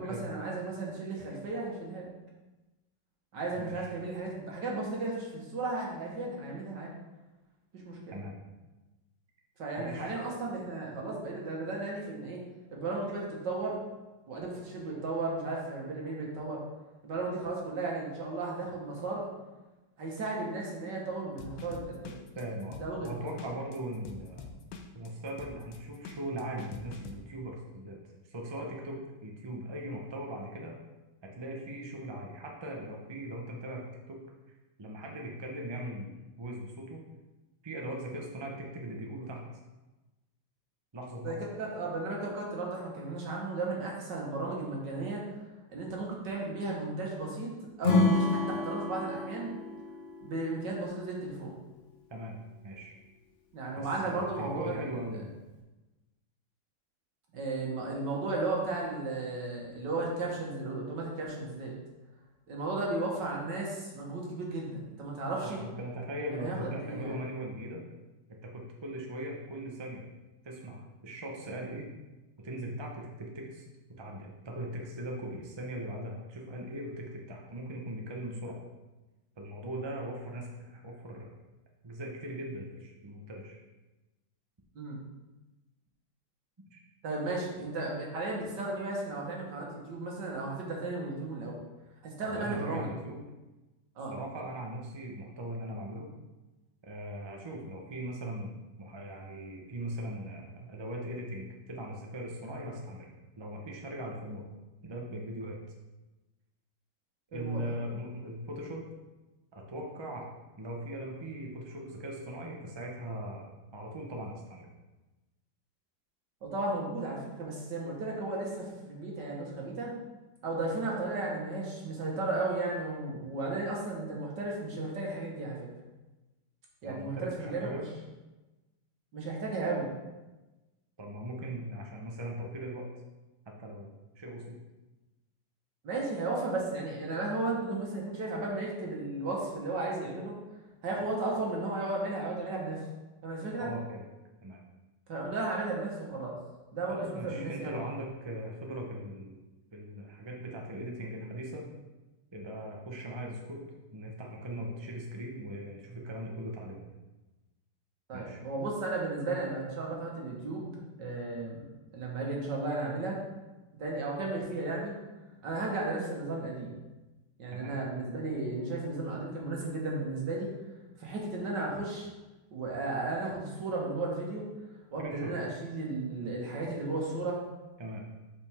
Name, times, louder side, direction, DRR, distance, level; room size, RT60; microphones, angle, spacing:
voice 1, 0.0-2.1 3.3-6.9 7.7-8.2 9.6-12.4 12.7-13.8 14.3-16.6 17.0-19.3 20.0-22.1 22.8-23.3 41.2-45.2 45.7-47.5 47.8-49.5 50.2-51.5 53.5-55.2 57.3-61.7 62.5-65.6 66.3-67.2 84.8-85.0 87.0-91.6 92.0-92.9 94.0-94.1 107.3-107.7 116.4-119.9 120.4-125.6 126.8-127.8 129.1-129.9 135.8-140.4 140.8-142.8 143.2-143.7 145.1-146.4 146.7-147.7 158.1-161.6 161.9-163.2 163.8-165.0 165.4-166.8 167.4-170.5 171.0-172.1 172.5-174.5 174.9-177.4, right 2 dB, 65° right, -2 dB, 2.0 m, -34 dB
voice 2, 3.6-3.9 8.1-8.4 9.8-10.1 22.3-24.5 24.9-28.0 28.3-30.7 31.2-34.2 34.8-37.0 37.6-39.4 40.9-41.4 52.1-52.4 52.6-52.9 53.8-55.3 65.4-67.8 68.3-70.0 70.4-71.9 72.4-73.6 74.0-78.6 79.4-81.3 81.8-83.6 86.7-86.8 92.3-93.2 94.1-96.1 96.8-98.5 98.8-103.1 103.4-104.4 104.8-105.6 107.3-108.9 109.5-110.3 110.6-114.7 126.8-127.8 131.0-132.8 133.5-134.6 143.6-144.0 144.4-144.6 146.9-149.4 149.7-151.7 152.3-156.9 158.1-158.4 167.5-167.7 175.0-175.3 177.8-178.0, right 1 dB, 30° right, 0 dB, 0.5 m, -40 dB
sound 1, 21.4-27.1, left 5 dB, 80° left, 1.3 m, -45 dB
Acoustic guitar / Strum, 47.8-51.1, left 2 dB, 45° left, 1.1 m, -29 dB
7.3 x 5.2 x 3.6 m, 1.1 s
omnidirectional pair, 2.1 m